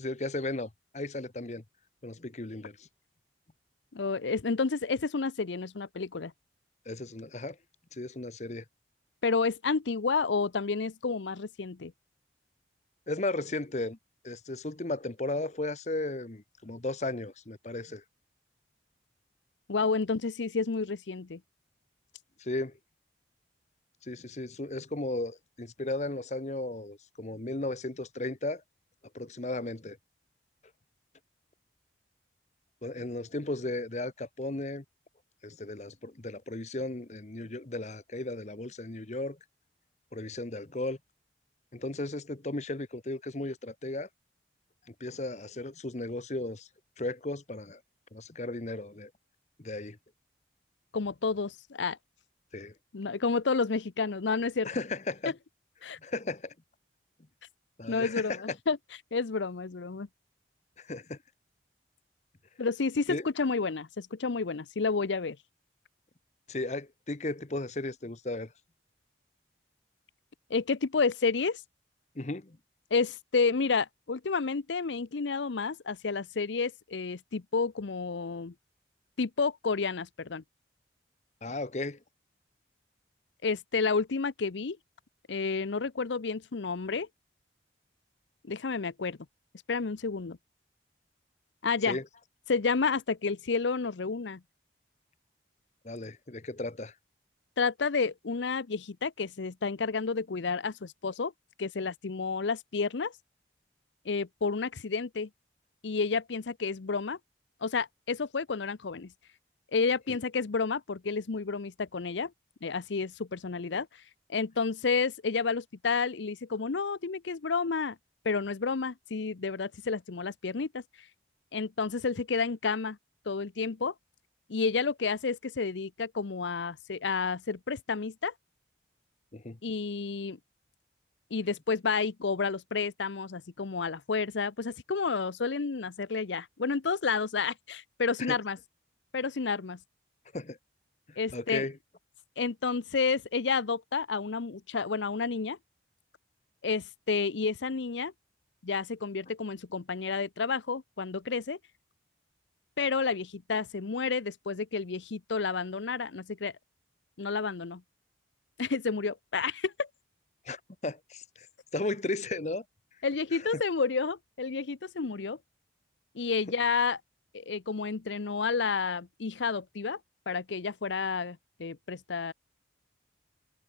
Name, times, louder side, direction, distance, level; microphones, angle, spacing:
voice 1, 0.0-1.6 2.0-2.9 6.9-7.6 7.9-8.6 13.1-14.0 14.2-18.0 22.4-22.7 24.0-28.6 29.1-30.0 32.8-34.8 35.4-39.4 40.1-41.0 41.7-44.1 44.9-46.7 47.0-47.8 48.1-49.1 49.6-50.0 52.5-52.7 54.6-55.3 56.0-56.5 57.8-58.4 60.8-61.2 63.1-63.3 66.5-68.5 72.1-72.6 81.4-82.0 91.9-92.0 95.8-96.9 129.3-129.6 138.2-138.4 140.3-140.6 141.1-141.8 160.4-161.5 161.7-162.6 163.3-163.6, left 2 dB, 40° left, 1.0 m, -35 dB
voice 2, 3.9-6.3 9.2-11.9 19.7-21.4 50.9-52.0 52.9-54.7 55.8-56.0 57.9-58.8 59.1-60.1 62.6-65.4 70.5-71.6 72.9-78.5 79.2-80.4 83.4-84.8 85.3-87.1 88.5-89.2 89.7-90.4 91.6-92.0 92.5-94.4 97.6-101.3 101.6-103.1 104.1-105.3 105.8-107.2 107.6-109.1 109.7-112.3 112.6-113.9 114.3-118.0 118.2-120.8 121.5-123.0 123.3-123.9 124.5-128.3 129.6-130.4 131.3-138.6 139.1-139.8 141.2-141.6 142.4-145.6 146.6-148.1 148.6-151.6 152.8-156.5 157.2-157.8 158.6-159.9 163.0-165.4 166.1-167.0 167.3-170.0 170.3-172.3, left 4 dB, 90° left, 0.7 m, -30 dB
head